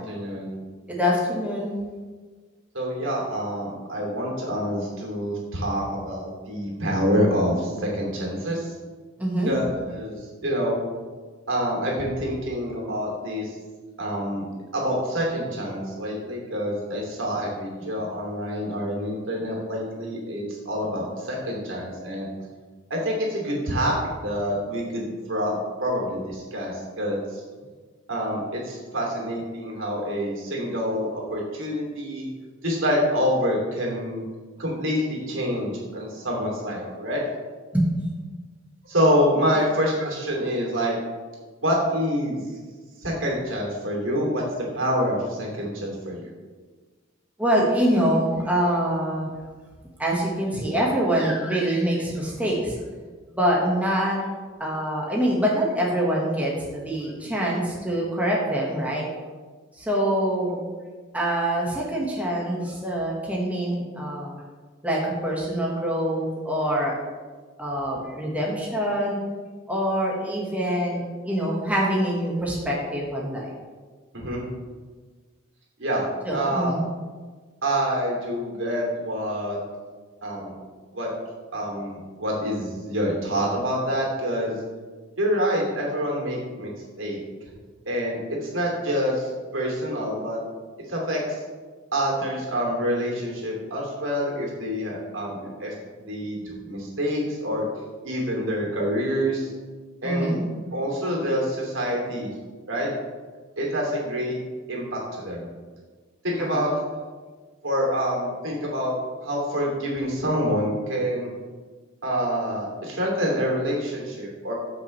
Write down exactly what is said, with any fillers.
Afternoon. Good afternoon. So yeah, um, I want us to talk about the power of second chances Mm-hmm. because you know, um, I've been thinking about this um about second chance lately because I saw a video online or in internet lately. It's all about second chance, and I think it's a good topic that we could prob- probably discuss because Um, it's fascinating how a single opportunity to start over can completely change on someone's life, right? So my first question is like, what is second chance for you? What's the power of second chance for you? Well, you know, uh, as you can see, everyone really makes mistakes, but not. Uh, I mean, but not everyone gets the chance to correct them, right? So, uh, second chance uh, can mean uh, like a personal growth or uh, redemption, or even you know having a new perspective on life. Mm-hmm. Yeah. So, Uh, mhm. I do get what um what um what is your thought about that because you're right. Everyone make mistake, and it's not just personal, but it affects others um relationship as well if they uh, um if they do mistakes or even their careers Mm-hmm. and also the society, right? It has a great impact to them. Think Uh-huh. about for um think about how forgiving someone can uh strengthen a relationship or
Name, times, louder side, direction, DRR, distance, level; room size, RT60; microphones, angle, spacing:
voice 1, 0.1-0.6 2.7-8.7 9.4-10.8 11.5-13.5 14.0-14.4 14.7-22.3 22.9-23.9 24.2-27.2 28.1-32.2 32.6-34.2 34.6-37.2 38.9-41.0 41.6-42.4 43.0-44.4 44.7-46.3 74.1-74.4 75.8-76.0 76.3-76.7 77.6-79.6 80.2-80.5 80.9-81.1 81.5-84.6 85.2-86.7 87.0-87.2 87.9-90.4 90.9-91.4 91.9-95.7 96.0-97.6 98.0-99.5 100.0-100.4 100.7-102.3 102.7-102.9 103.6-104.4 104.7-105.5 106.2-107.0 107.6-108.9 109.2-111.3 112.0-114.5, equal, 80° right, -2 dB, 2.8 m, -26 dB
voice 2, 0.9-1.8 9.2-9.5 37.7-37.9 47.4-49.3 50.0-52.8 53.3-54.2 54.6-59.1 59.8-60.6 61.1-64.4 64.8-66.9 67.6-69.2 69.7-73.5 76.2-76.8 100.0-100.4 106.4-106.7, equal, 10° right, -4 dB, 1.5 m, -25 dB
14.0 x 5.9 x 3.2 m, 1.4 s
head